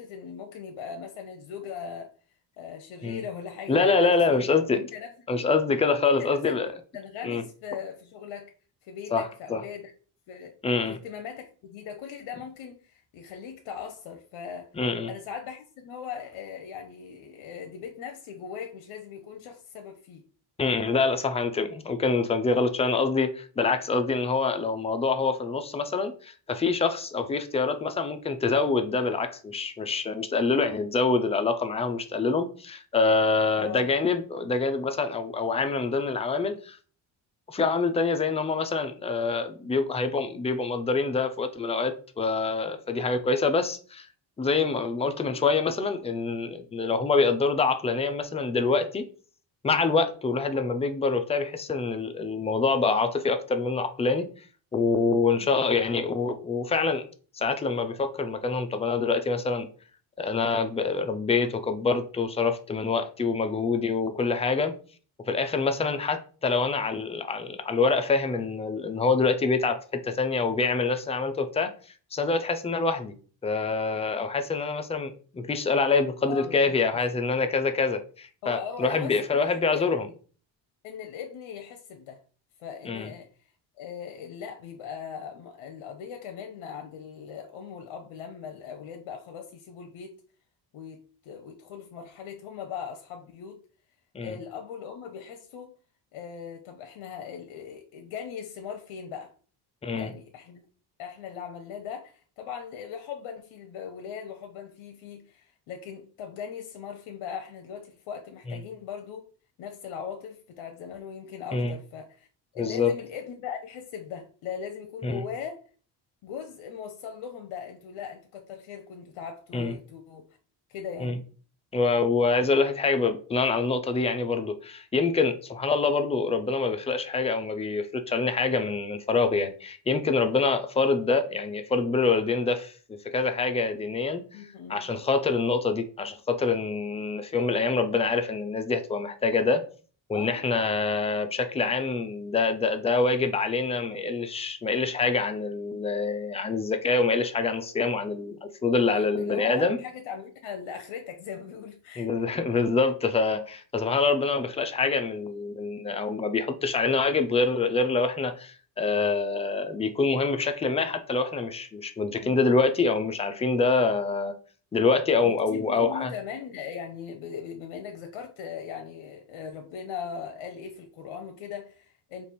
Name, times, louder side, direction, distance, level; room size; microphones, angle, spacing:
voice 1, 0.0-2.1 2.6-4.6 4.9-5.1 6.2-6.6 6.9-8.5 8.8-9.9 10.3-10.5 10.9-14.7 15.1-20.2 33.6-33.9 55.4-55.6 76.3-76.7 78.4-80.1 80.8-82.2 82.6-83.3 83.8-90.1 90.7-93.6 94.2-95.7 96.1-99.3 100.0-100.6 101.0-109.2 109.6-112.3 112.5-115.6 116.2-120.4 120.7-121.2 134.3-134.9 140.1-140.4 148.9-152.1 162.1-162.4 165.2-172.3, left 7 dB, 70° left, 0.8 m, -39 dB
voice 2, 3.7-4.9 5.3-6.7 7.2-7.4 9.1-9.6 10.6-11.0 14.8-15.1 20.6-36.8 37.5-44.1 44.4-49.0 49.6-54.3 54.7-57.0 57.3-59.7 60.2-64.7 65.3-71.7 72.1-73.1 73.4-80.1 82.8-83.1 94.1-94.3 99.8-100.1 108.5-108.6 111.5-111.7 112.6-112.9 115.0-115.2 119.5-119.7 121.0-121.2 121.7-134.2 134.7-139.6 140.1-149.8 152.0-164.4 164.7-166.1, left 4 dB, 15° left, 0.4 m, -25 dB
3.4 x 2.5 x 4.2 m
cardioid pair, 85°, 49 cm